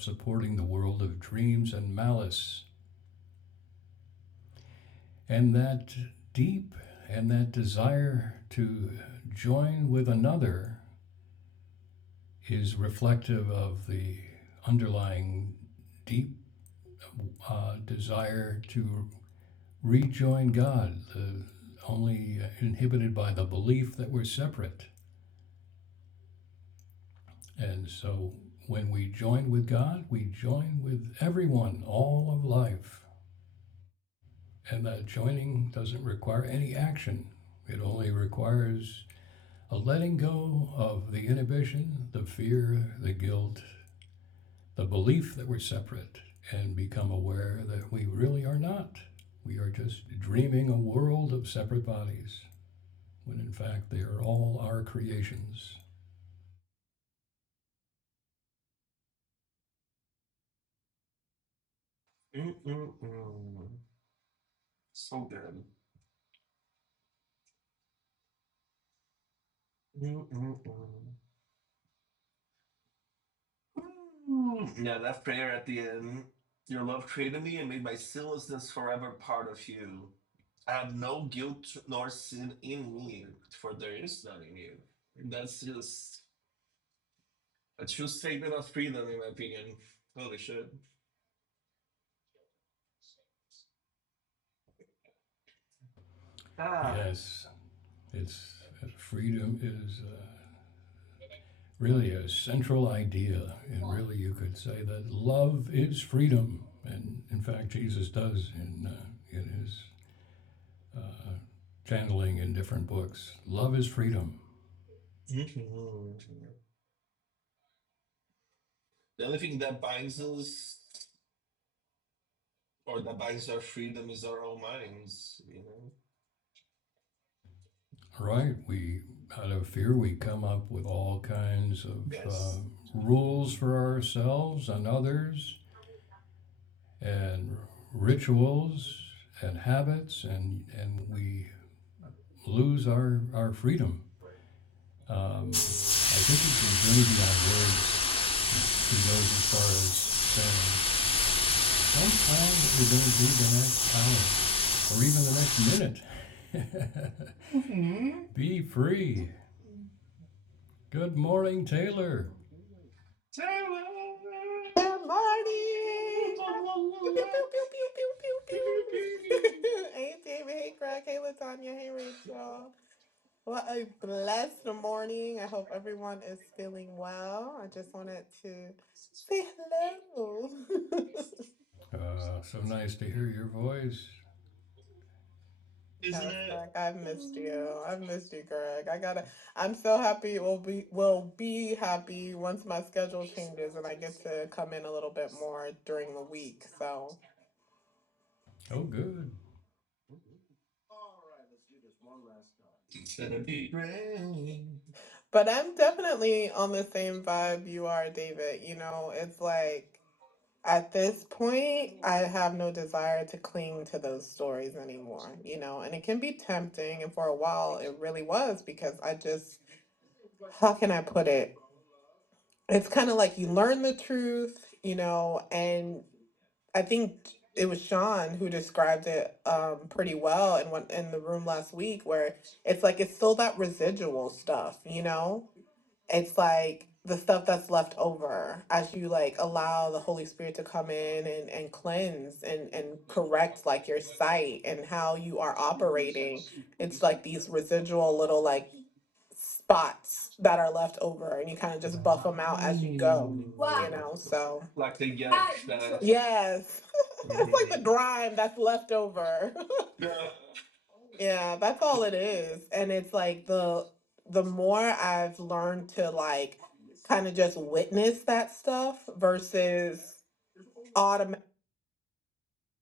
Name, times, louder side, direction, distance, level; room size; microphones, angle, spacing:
voice 1, 0.0-2.6 4.7-4.8 5.3-10.9 12.4-15.6 16.1-16.3 16.9-19.0 19.8-24.9 27.6-33.1 34.6-37.3 37.7-39.4 39.7-43.8 44.8-49.1 49.4-52.5 53.3-55.8 96.9-97.6 98.1-100.6 101.8-109.9 110.9-111.4 111.9-114.5 128.1-135.6 137.0-141.7 142.0-142.1 142.4-144.0 144.3-144.4 145.1-148.1 148.4-150.9 151.9-154.5 154.9-157.5 158.4-159.5 160.9-162.4 181.9-184.2 198.7-199.3, left 6 dB, 85° left, 2.0 m, -31 dB
voice 2, 62.3-63.8 64.9-65.6 69.9-71.1 73.8-76.2 76.7-80.1 80.7-84.8 85.2-86.2 87.8-90.7 93.0-93.1 93.5-93.6 96.6-97.1 98.6-98.7 101.2-101.4 101.9-102.2 103.8-104.0 106.9-107.0 114.9-115.0 115.3-116.5 119.2-120.9 122.9-125.9 131.0-131.2 132.0-132.6 133.3-133.4 135.7-136.0 142.0-142.1 144.2-144.3 145.4-146.4 147.5-147.7 148.1-148.5 157.4-158.3 159.6-159.9 162.7-162.9 163.3-164.8 165.4-167.4 168.5-169.6 170.7-170.8 172.0-172.4 175.6-175.7 178.0-178.1 178.9-179.2 179.8-180.0 180.4-180.6 182.2-182.3 184.9-185.0 186.0-186.6 187.0-187.8 190.9-191.0 193.2-194.2 195.3-195.4 196.3-196.8 197.2-197.3 198.6-198.8 200.1-200.4 202.9-204.8 206.7-206.8 208.5-208.6 215.2-215.3 225.6-225.7 227.5-227.6 232.4-232.5 242.7-243.2 244.0-244.2 245.4-246.6 246.9-247.0 248.0-248.2 251.9-254.0 254.8-256.2 257.2-257.8 260.0-260.7 261.1-261.2, right 5 dB, 55° right, 2.6 m, -38 dB
sound 1, 145.5-155.8, left 4 dB, 30° left, 1.2 m, -27 dB
voice 3, 164.8-166.6 167.2-169.0 169.3-172.7 173.5-178.7 179.3-181.3 186.1-196.5 196.8-197.1 200.9-201.1 202.1-202.4 205.0-209.8 210.6-219.4 220.4-221.5 222.7-226.0 226.7-232.3 232.6-235.4 236.1-236.7 237.0-248.6 249.4-254.7 255.3-255.6 255.9-259.8 261.0-263.8 264.3-266.5 266.8-270.1 270.6-271.3, left 1 dB, 10° left, 1.9 m, -31 dB
17.0 x 5.9 x 2.3 m
cardioid pair, 90°, 20 cm